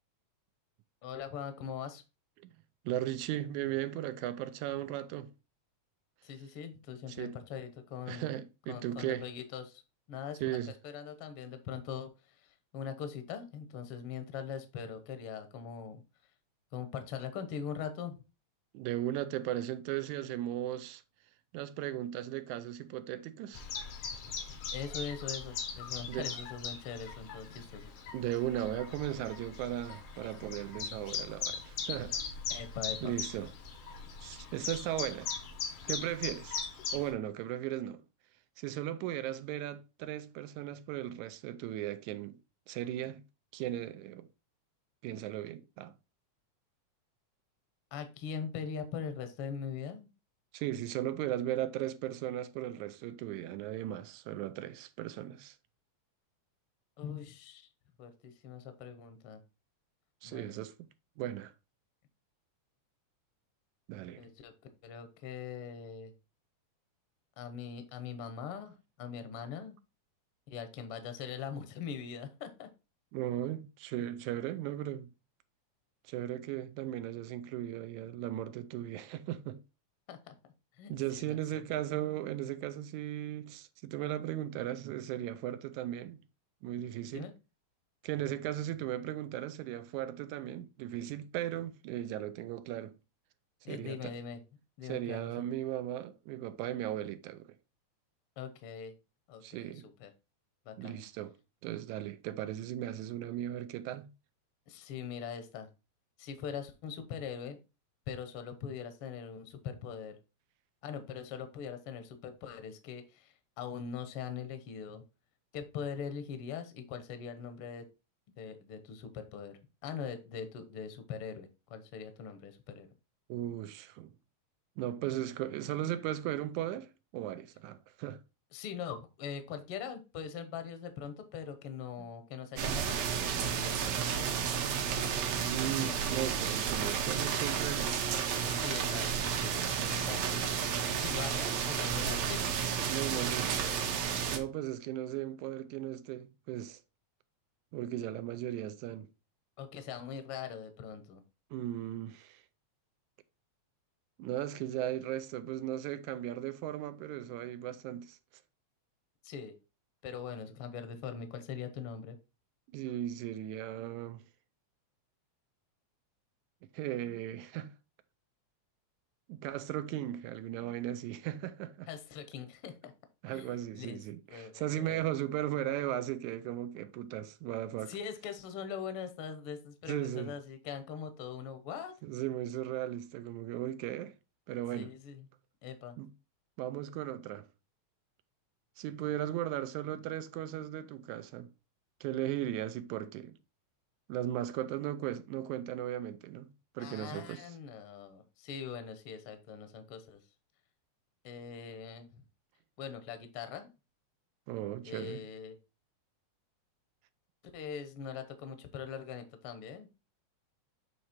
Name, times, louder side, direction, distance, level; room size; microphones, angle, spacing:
voice 1, 1.0-2.0 6.2-8.3 8.7-9.8 10.1-16.0 16.7-18.2 24.7-27.9 32.5-33.1 47.9-50.1 57.0-57.7 58.0-59.4 60.2-60.6 64.2-64.5 64.8-66.1 67.4-69.8 70.5-72.7 80.1-80.3 80.8-81.6 87.1-87.3 93.6-94.4 94.8-95.3 98.4-98.9 99.3-100.1 100.7-101.0 104.7-105.7 106.2-107.6 108.1-110.2 110.8-115.0 115.5-117.9 118.4-122.9 128.5-134.0 135.8-135.9 136.8-137.0 138.5-143.3 149.6-151.2 159.2-159.5 160.0-162.2 171.9-172.9 173.3-174.0 174.3-175.1 177.9-181.9 184.7-185.3 185.6-186.0 196.8-200.2 201.2-202.2 202.8-203.7 204.8-205.5 207.5-209.9, left 7 dB, 65° left, 1.4 m, -42 dB
voice 2, 2.9-5.3 7.2-7.4 8.1-9.3 10.4-10.7 18.7-21.0 21.5-23.6 26.1-26.3 28.1-32.2 33.0-33.5 34.2-35.3 35.9-36.6 36.9-38.0 38.6-42.4 42.7-43.2 43.5-44.3 45.0-46.0 50.5-55.6 60.2-60.7 61.2-61.5 63.9-64.2 73.1-75.1 76.1-79.6 80.9-86.2 86.6-87.3 88.0-93.0 93.7-94.1 94.8-97.5 99.4-99.9 100.8-101.3 101.6-104.1 123.3-124.1 124.8-128.2 132.0-132.1 135.5-137.9 142.9-143.6 144.3-146.8 147.7-149.1 151.5-152.4 154.2-158.2 162.7-164.2 166.7-167.7 169.3-171.9 173.2-177.9 179.9-180.3 182.0-184.1 184.5-184.9 186.0-186.1 186.6-187.5 188.8-191.5 192.0-193.4 194.1-197.5 204.5-205.2, right 13 dB, 85° right, 2.0 m, -37 dB
Chirp tweet, 23.5-37.1, left 6 dB, 90° left, 2.6 m, -40 dB
sound 1, 132.6-144.4, right 7 dB, 70° right, 1.7 m, -32 dB
7.7 x 3.2 x 4.2 m
omnidirectional pair, 3.4 m